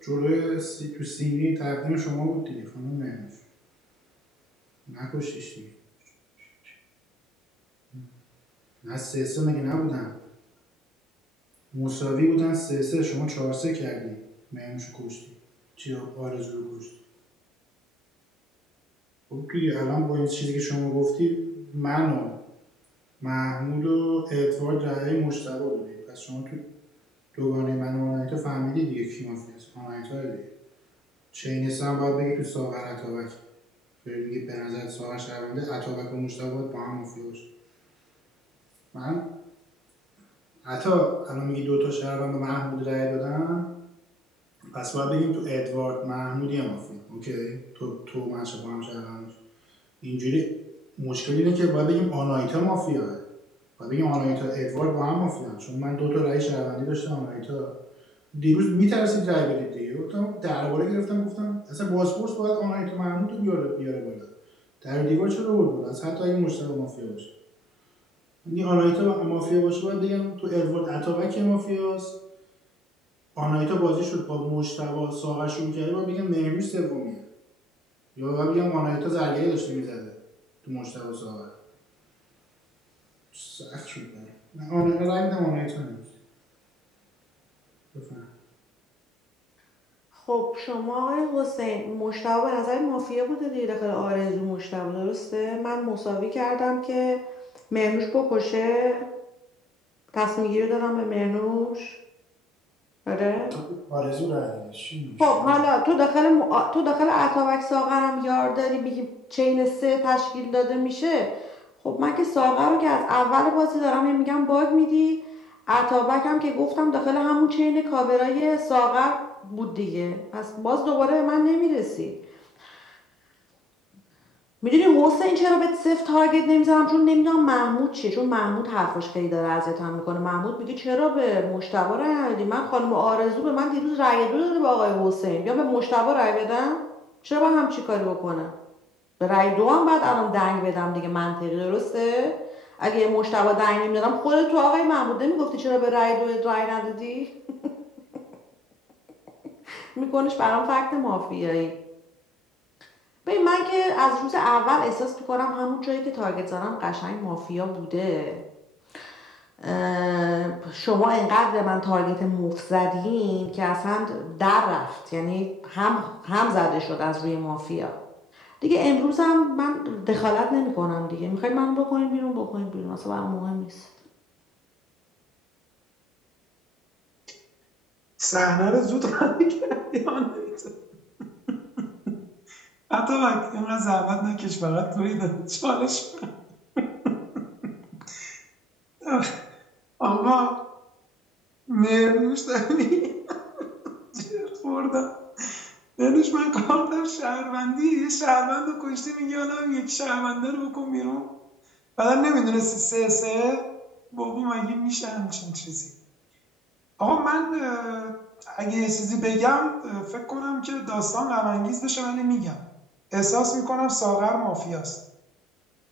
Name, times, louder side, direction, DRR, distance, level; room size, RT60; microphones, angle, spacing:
voice 1, 0.0-3.2 4.9-5.5 7.9-8.0 8.8-10.1 11.7-14.2 14.5-15.2 15.8-16.9 19.3-22.3 23.2-26.6 27.3-30.4 31.3-33.3 34.0-37.4 38.9-39.2 40.6-43.7 44.7-49.3 50.0-50.4 51.0-53.2 53.8-57.7 58.3-64.2 64.8-67.3 68.4-72.1 73.3-77.2 78.2-80.1 80.6-81.5 83.3-86.0 87.9-88.2 103.5-103.6 103.9-105.6, equal, 45° right, -3 dB, 1.1 m, -27 dB
voice 2, 90.3-97.2 97.7-99.1 100.1-102.0 103.1-103.6 105.2-111.6 111.8-115.2 115.7-119.2 119.4-122.1 122.6-123.0 124.6-136.8 137.2-138.5 139.2-142.3 142.8-147.3 149.7-151.7 153.3-158.4 158.9-167.9 168.3-173.9, left 2 dB, 30° left, 1 dB, 0.5 m, -23 dB
voice 3, 178.2-180.7 182.5-182.6 182.9-186.2 188.1-188.4 189.0-189.4 190.0-190.5 191.7-193.0 193.5-193.6 194.1-195.0 195.4-195.7 196.0-201.2 202.0-203.6 204.1-205.8 207.0-208.1 208.5-212.6 213.1-215.0, right 1 dB, 10° right, 0 dB, 1.1 m, -24 dB
4.3 x 2.5 x 3.6 m, 0.90 s
figure-of-eight pair, 65°, 0 cm